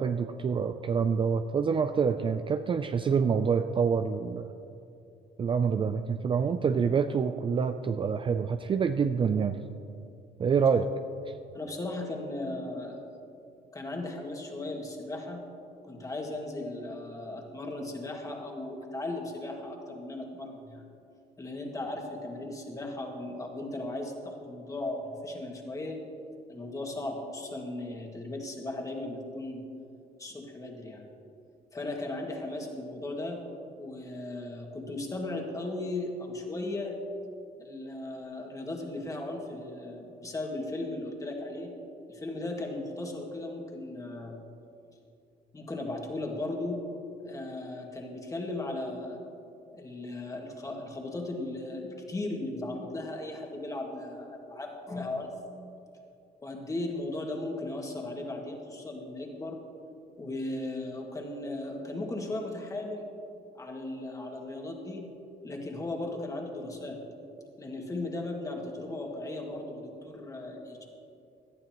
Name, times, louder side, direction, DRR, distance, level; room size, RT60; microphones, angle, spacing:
voice 1, 0.0-4.5 5.4-9.6 10.4-10.9 11.3-11.4, right 6 dB, 30° right, 8 dB, 0.4 m, -27 dB
voice 2, 11.5-13.1 13.7-15.4 15.8-20.8 21.4-26.0 26.5-29.6 30.2-31.0 31.7-33.4 33.8-37.0 37.6-41.7 42.1-44.4 45.5-46.8 47.2-49.2 49.7-55.3 56.4-59.6 60.2-63.1 63.5-65.1 65.4-67.0 67.6-70.9, left 2 dB, 20° left, 0 dB, 2.0 m, -37 dB
18.0 x 11.5 x 3.0 m, 2.7 s
cardioid pair, 110°, 17 cm